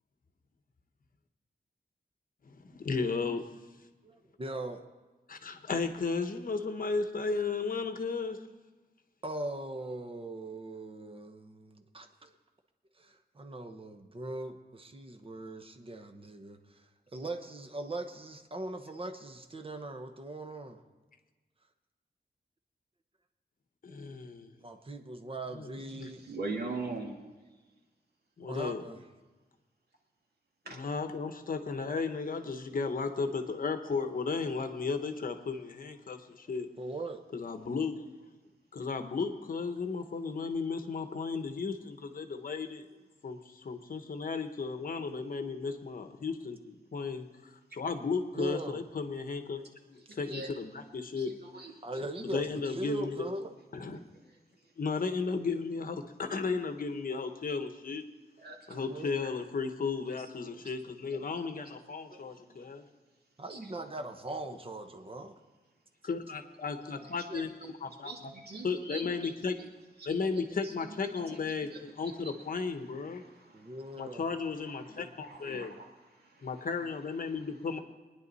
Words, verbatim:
Yo. Yo. Hey, cuz, you know somebody stay in Atlanta, cuz? Oh. I know Lil Brooke, but she's where she got a nigga. Alexis, Alexis, I wonder if Alexis is still down there with the one on. Mm. My people's Y B. What you on? What up? Nah, I'm stuck in the A, nigga. I just got locked up at the airport. Well, they ain't locked me up. They tried to put me in handcuffs and shit. For what? Cause I blew. Cause I blew. Cause them motherfuckers made me miss my plane to Houston. Cause they delayed it from from Cincinnati to Atlanta. They made me miss my Houston plane. So I blew. Cause yeah. So they put me in handcuffs, take yeah. me to the back and shit. I, they end up giving me. No, they end up giving me a hotel. They end up giving me a hotel and shit. A hotel and free food vouchers and shit. Cause nigga, I only got no phone charger, cuz. How you not got a phone charger, bro? Cause I I, I clocked in. They made me check. They made me check my check-on bag onto the plane, bro. Yeah. My charger was in my check-on bag. My carry-on. They made me put my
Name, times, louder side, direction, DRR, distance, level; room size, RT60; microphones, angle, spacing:
voice 1, 2.4-3.5 5.3-8.4 23.8-24.5 25.5-26.1 28.4-28.8 30.7-36.7 37.3-38.1 38.7-42.9 43.2-49.6 49.9-51.3 52.2-53.3 53.7-54.0 54.8-58.0 58.7-62.8 66.0-67.5 67.8-68.3 68.6-69.6 70.1-73.2 74.0-75.7 76.4-77.8, left 4 dB, 55° left, 7 dB, 1.0 m, -34 dB
voice 2, 4.0-4.8 9.2-12.3 13.0-16.6 17.1-20.8 24.6-26.2 28.4-29.0 36.8-37.2 48.3-48.8 51.8-53.5 58.9-59.1 63.4-65.3 73.5-74.3, right 2 dB, 35° right, 5 dB, 1.0 m, -40 dB
voice 3, 26.0-27.1 30.7-30.8 50.3-50.5 51.2-51.7 52.1-52.2 58.4-58.9 59.2-59.3 60.5-60.6 62.1-62.7 63.5-63.7 67.1-67.7 68.0-69.1 69.6-69.7 70.6-70.9 71.3-71.4 71.7-72.3 73.2-73.8 75.3-75.9 76.1-76.5, right 3 dB, 70° right, 0 dB, 2.3 m, -42 dB
23.5 x 10.0 x 4.1 m, 1.2 s
wide cardioid pair, 155°, 17 cm